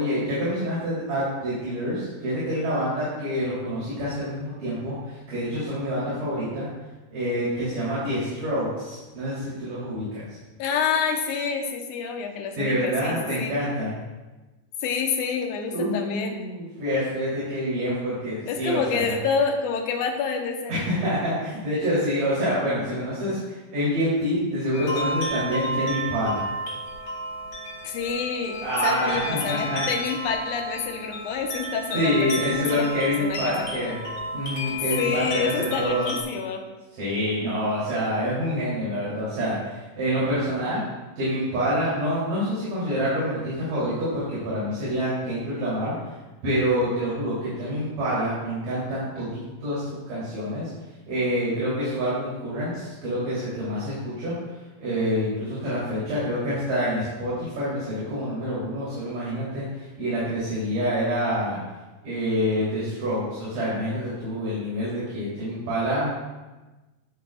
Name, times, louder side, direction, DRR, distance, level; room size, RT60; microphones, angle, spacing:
voice 1, 0.0-6.7 7.1-10.2 12.6-13.9 15.7-19.1 20.7-26.4 28.6-29.8 31.9-34.0 34.3-36.1 37.0-40.8 41.2-45.9 46.4-50.7 51.1-54.3 54.8-61.6 62.0-66.1, equal, 60° right, -10 dB, 4.7 m, -27 dB
voice 2, 10.6-13.5 14.8-16.4 18.5-21.1 27.8-34.0 34.9-36.6, left 5 dB, 70° left, 3 dB, 1.7 m, -28 dB
sound 1, 24.7-36.2, equal, 40° left, 2.5 m, -32 dB
16.0 x 8.1 x 2.4 m, 1.2 s
omnidirectional pair, 4.1 m